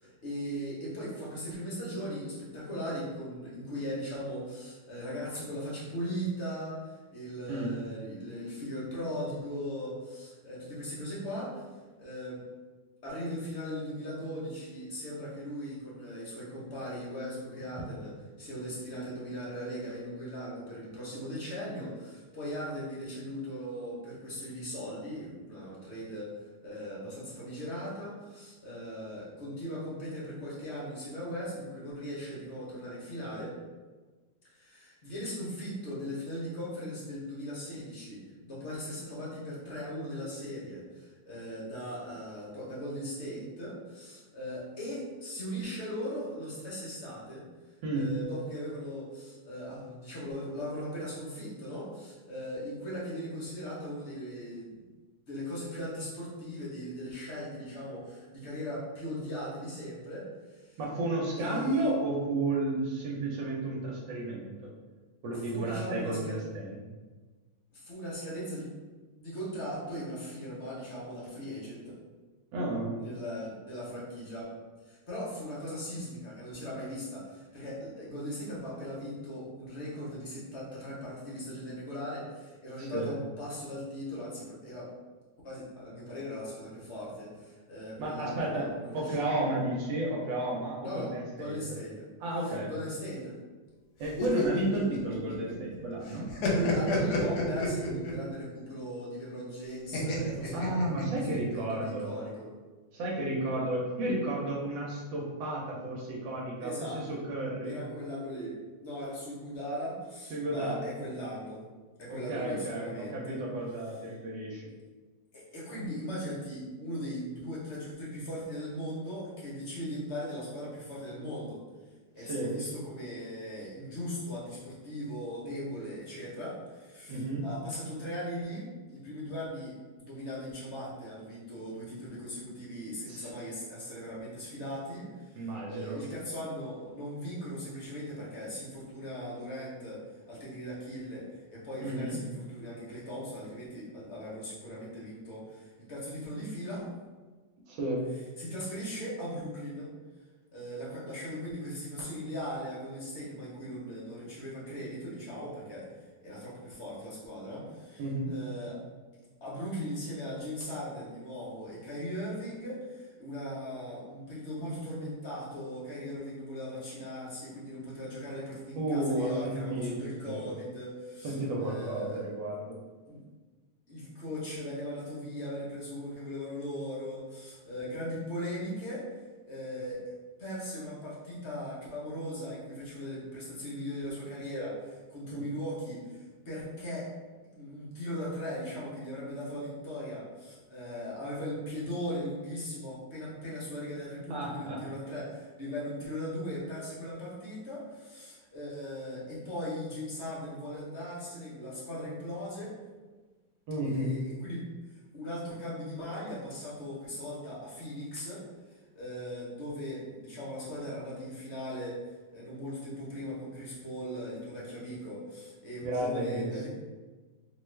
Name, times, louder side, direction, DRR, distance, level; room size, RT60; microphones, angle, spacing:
voice 1, 0.0-11.7 12.0-12.4 13.0-33.6 34.5-47.4 47.9-54.8 55.3-60.8 61.4-61.9 65.3-66.4 67.7-68.7 69.2-72.0 73.0-74.5 74.8-84.9 85.4-89.2 90.8-92.1 92.4-93.4 96.5-100.7 101.0-102.5 106.6-107.2 107.6-111.6 112.0-113.4 115.3-121.6 122.1-129.7 130.0-146.9 148.4-149.9 150.5-158.0 158.3-158.8 159.4-172.2 173.1-173.2 173.9-180.0 180.4-187.1 187.5-202.7 203.8-204.6 204.9-216.7, equal, 55° left, -6 dB, 0.8 m, -39 dB
voice 2, 60.8-64.7 65.2-66.8 72.5-73.0 82.8-83.1 88.0-88.7 88.9-91.6 92.2-92.7 94.0-96.3 100.5-102.1 102.9-107.8 110.3-110.9 112.1-114.6 122.2-122.5 127.1-127.5 133.1-133.3 135.3-136.0 141.8-142.2 147.7-148.1 158.0-158.3 168.8-169.9 170.2-170.5 171.2-172.8 185.3-185.4 194.3-194.8 203.7-204.1 215.8-216.5, right 1 dB, 85° right, -3 dB, 1.3 m, -32 dB
sound 1, 94.0-95.8 96.1-98.3 99.9-101.4, left 2 dB, 70° left, 1.1 m, -31 dB
2.9 x 2.3 x 3.1 m, 1.3 s
omnidirectional pair, 2.0 m